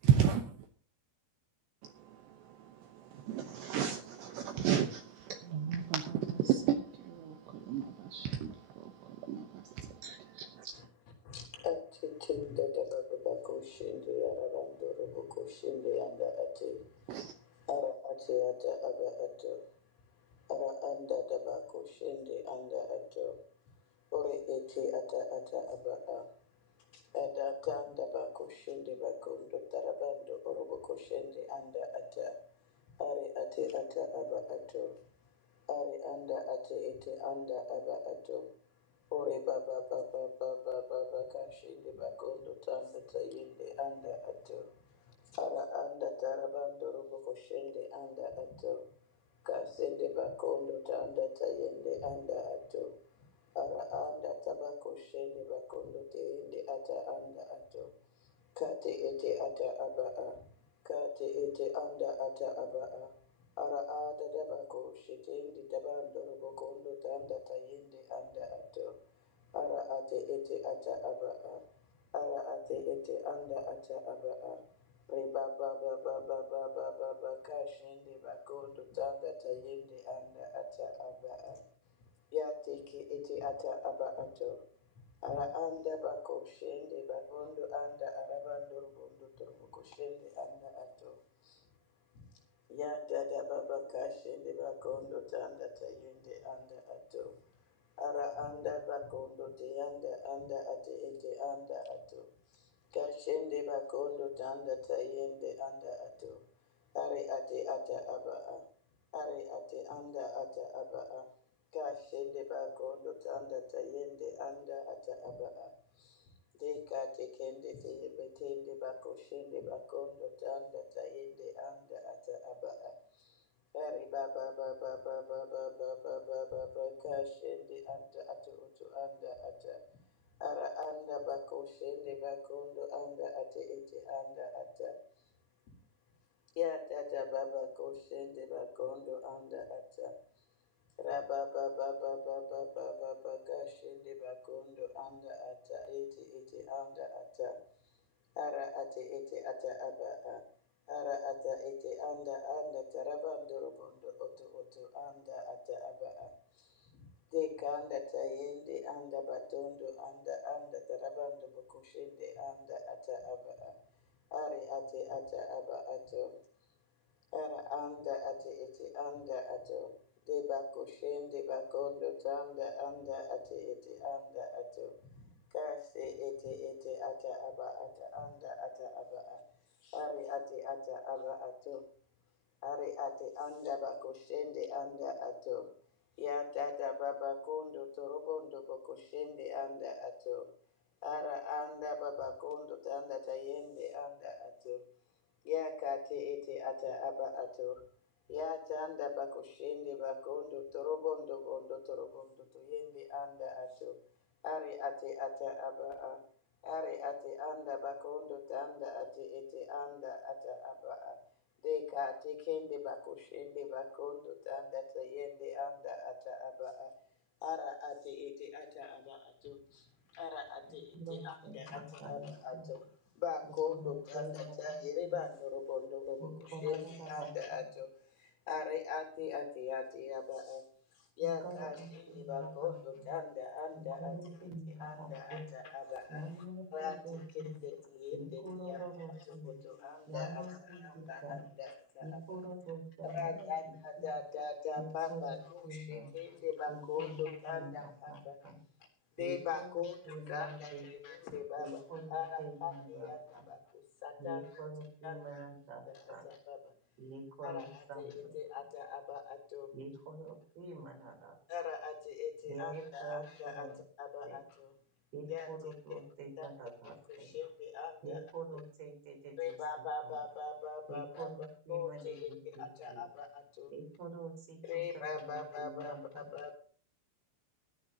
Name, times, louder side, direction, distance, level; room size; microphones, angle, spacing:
voice 1, 0.0-0.7 1.8-10.7 17.1-17.3, right 8 dB, 75° right, 2.7 m, -33 dB
voice 2, 11.3-19.6 20.5-23.3 24.1-26.3 26.9-32.3 33.0-34.9 35.7-38.4 39.1-44.7 45.1-48.8 49.4-52.9 53.6-57.9 58.6-60.4 60.9-63.1 63.6-69.0 69.5-71.6 72.1-74.6 75.1-81.6 82.3-84.6 85.2-91.2 91.4-91.6 92.7-97.3 98.0-102.3 102.9-106.4 107.0-108.6 109.1-111.3 111.7-115.7 116.0-116.2 116.6-122.9 123.2-123.3 123.7-129.8 130.4-134.9 136.6-140.1 141.0-147.6 148.4-150.4 150.9-156.3 156.6-156.7 156.9-157.1 157.3-163.7 164.3-166.3 167.3-169.9 170.3-175.2 175.5-179.4 179.8-181.8 182.6-185.7 186.2-190.5 191.0-194.8 195.5-197.8 198.3-204.0 204.4-206.2 206.6-211.2 211.6-216.9 217.4-219.9 220.1-222.8 223.2-227.9 228.2-230.6 231.2-236.5 236.7-242.4 243.0-248.4 249.2-253.6 254.0-254.7 255.0-255.4 256.2-256.6 257.4-259.7 261.5-264.7 265.3-266.1 266.4-266.5 267.1-268.2 268.5-268.6 269.4-273.7 274.6-276.5, left 7 dB, 85° left, 6.4 m, -40 dB
voice 3, 220.7-222.7 223.7-225.2 226.2-227.7 231.2-233.1 233.7-235.5 236.1-237.7 238.1-239.6 240.1-241.5 242.0-244.1 244.8-246.2 246.7-248.6 249.2-250.9 251.6-253.5 254.2-256.3 257.0-258.4 259.7-261.4 262.4-263.8 264.2-264.4 265.1-267.4 268.0-270.2 270.9-273.1 273.7-276.4, right 2 dB, 50° right, 5.4 m, -47 dB
17.0 x 12.5 x 2.9 m
omnidirectional pair, 6.0 m